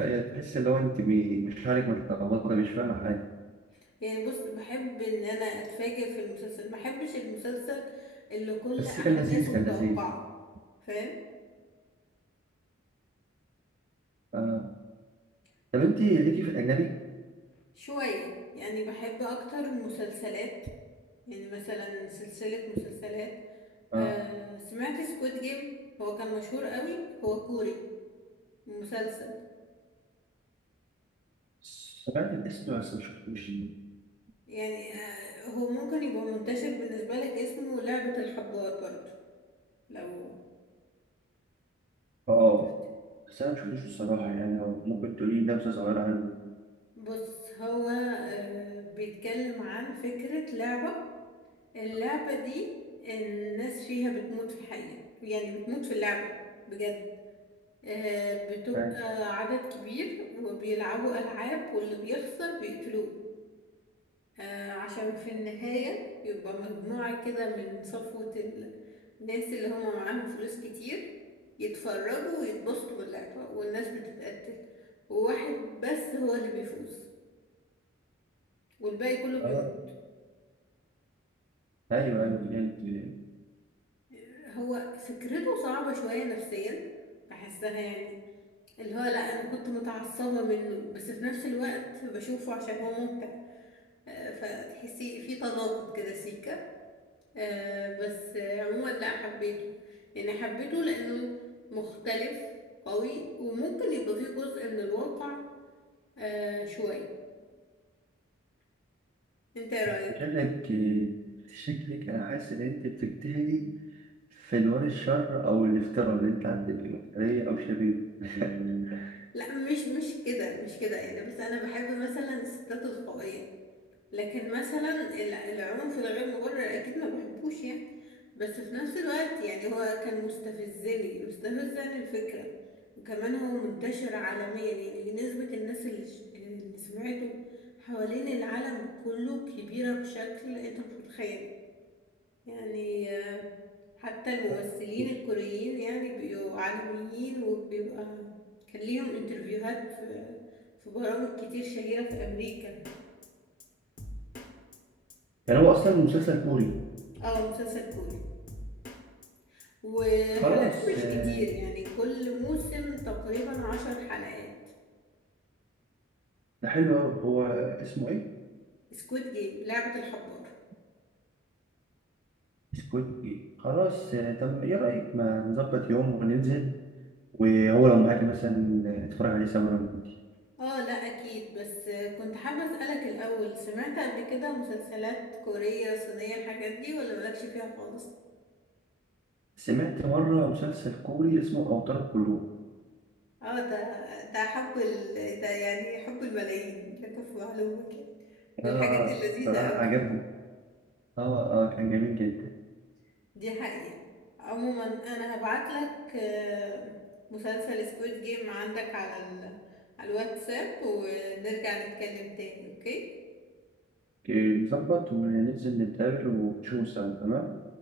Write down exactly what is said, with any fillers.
تحس اللي هو انت بيشعرك متلخبطه مش فاهمه حاجه. يعني بص، بحب ان انا اتفاجئ في المسلسل، ما بحبش المسلسل اللي كل بس كان لذيذ احداثه كان لذيذ. متوقعة. فاهم؟ آه. طب انت ليكي في الاجنبي؟ شوية يعني، بحب اكتر المسلسلات. يعني مثلا سلسلة مسلسلات. اه. آه سمعت سكوت جيم؟ هو كان مشهور قوي، هو كوري مسلسل. سمعت الاسم بس ما شفتوش. يعني آه هو ممكن يبقى منتشر بالنسبة لك، اسمه لعبة الحبار برضه، لو اه بس انا ما شفتوش الصراحه، يعني لو ممكن تقولي لي نبذه صغيره عنه. بص هو آه، بيتكلم عن فكرة لعبة. اللعبة دي الناس فيها بتموت في الحقيقة، يعني بتموت في اللعبة بجد. آه، فاهم. بتبقى عدد كبير وبيلعبوا ألعاب، واللي بيخسر بيقتلوه. آه، عشان في النهاية يبقى مجموعة كده من صفوة ال- الناس اللي هم معاهم فلوس كتير، يتفرجوا ويتبسطوا باللعبة، والناس بتتقتل، وواحد بس هو اللي بيفوز، والباقي كله اه. بيموت. ايوه ايوه فهمت. هو فكرته صعبة شوية نفسيا، بحسها يعني. اللي هو لا، انا كنت متعصبة منه، بس في نفس الوقت بشوفه عشان هو ممتع. آه، فتحسي في تناقض كده سيكا. آه، بس آه، عموما لا، حبيته. يعني حبيته لانه مختلف قوي، وممكن يبقى فيه جزء من الواقع آه، شوية. انت ايه رأيك؟ شكلك شكلك انا حاسس ان انت بتجتهدي في نوار الشر او الافتراء اللي انت عندك هي او شبيه. لا، مش مش كده مش كده يعني، بس انا بحب مثلا الستات القوية. لكن مثلا الع- العنف الغير مبرر اكيد ما بحبوش يعني. بس في نفس الوقت يعني هو كان مستفزني مستفزني الفكرة. وكمان هو منتشر عالميا، يعني نسبة الناس اللي, ش... اللي سمعته حوالين العالم كله كبيرة بشكل انت مش متخيل. يعني آه، حتى الممثلين الكوريين يعني بيبقوا عالميين، وبيبقى كان ليهم انترفيوهات في في برامج كتير شهيرة في أمريكا. يعني هو اصلا مسلسل كوري؟ اه، مسلسل كوري. وحلقات خلاص. مش كتير، آه، يعني كل موسم تقريبا عشر حلقات. ده حلو أوي. هو اسمه ايه؟ سكوت جيم، لعبة الحبار. سكوت جيم. خلاص. آه، طب ايه رايك ما نظبط يوم وننزل، وهو لو معاك مثلا نتفرج عليه سوا انا وانت. اه لا اكيد، بس كنت حابة اسألك الاول، سمعت قبل كده مسلسلات كورية صينية الحاجات دي، ولا مالكش فيها خالص؟ سمعت مره مسلسل كوري اسمه اوتار القلوب. اه، ده ده حب ال... ده يعني حب الملايين، لك في معلومة كده، من الحاجات اه اللذيذة صراحه قوي. عجبني. اه اه كان جميل جدا. دي حقيقة. عموما انا هبعتلك آه، مسلسل سكويد جيم عندك على ال... على الواتساب، ونرجع نتكلم تاني. اوكي؟ اوكي، نظبط وننزل نتقابل ونشوف سوا. تمام.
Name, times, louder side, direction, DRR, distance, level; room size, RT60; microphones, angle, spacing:
voice 1, 0.0-3.3 8.8-10.0 14.3-14.7 15.7-17.0 23.9-24.2 31.6-33.8 42.3-42.7 43.3-46.6 58.7-58.9 79.4-79.7 81.9-83.2 110.2-111.2 111.5-113.8 114.4-119.3 145.0-145.1 155.5-156.8 160.4-161.5 166.6-168.3 172.7-176.7 177.4-180.1 189.6-192.5 198.6-199.1 199.5-200.2 201.2-202.5 214.3-217.6, right 3 dB, 35° right, 3 dB, 0.3 m, -27 dB
voice 2, 4.0-10.2 10.9-11.2 17.8-20.5 21.3-23.3 23.9-25.7 26.0-27.8 28.7-29.4 34.5-39.0 39.9-40.4 42.3-42.5 46.9-51.0 51.7-52.7 53.0-56.3 56.7-57.0 57.8-63.1 64.4-68.7 69.2-71.1 71.6-74.6 75.1-77.0 78.8-79.7 84.1-86.8 87.3-88.2 88.8-93.3 94.1-96.6 97.3-101.3 101.7-102.4 102.8-105.4 106.2-107.1 109.5-110.2 119.0-123.4 124.1-127.8 128.1-132.5 133.0-137.3 137.8-141.5 142.5-143.5 144.0-148.3 148.7-150.4 150.8-152.8 157.2-158.2 159.5-164.5 168.9-170.5 180.6-188.0 193.4-198.1 198.6-200.1 203.3-203.9 204.4-206.9 207.3-209.6 210.0-213.1, left 1 dB, 60° left, -2 dB, 0.8 m, -34 dB
Drum kit, 152.1-152.5 152.9-153.0 153.2-153.3 153.6-153.7 154.0-154.5 154.7-154.8 155.1-155.2 155.5-156.0 156.2-156.3 156.6-157.5 157.7-159.0 159.2-159.3 159.6-159.7 160.0-160.5 160.7-162.0 162.2-164.0, equal, 40° left, 1.0 m, -41 dB
13.5 x 5.3 x 2.4 m, 1.5 s
head